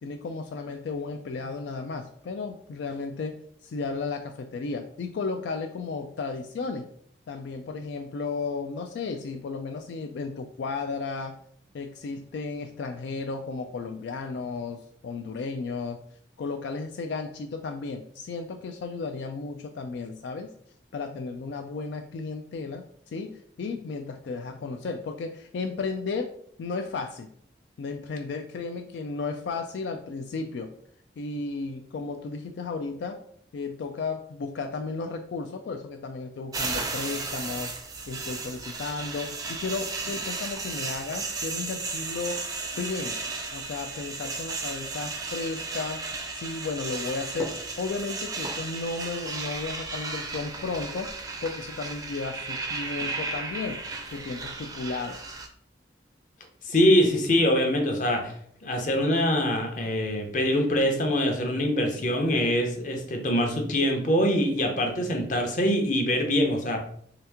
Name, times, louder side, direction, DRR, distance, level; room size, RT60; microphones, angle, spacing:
voice 1, 0.0-3.3 3.6-6.9 7.3-11.4 11.7-16.0 16.4-20.5 20.9-26.3 26.6-27.3 27.8-30.7 31.2-33.2 33.5-42.4 42.8-43.2 43.5-46.0 46.3-51.1 51.4-53.8 54.1-55.2, left 4 dB, 75° left, 5 dB, 0.3 m, -34 dB
sound 1, 36.5-55.5, right 3 dB, 20° right, 0.5 m, -34 dB
voice 2, 56.7-58.3 58.6-66.8, equal, 45° left, 3 dB, 0.7 m, -24 dB
3.4 x 2.9 x 3.4 m, 0.64 s
head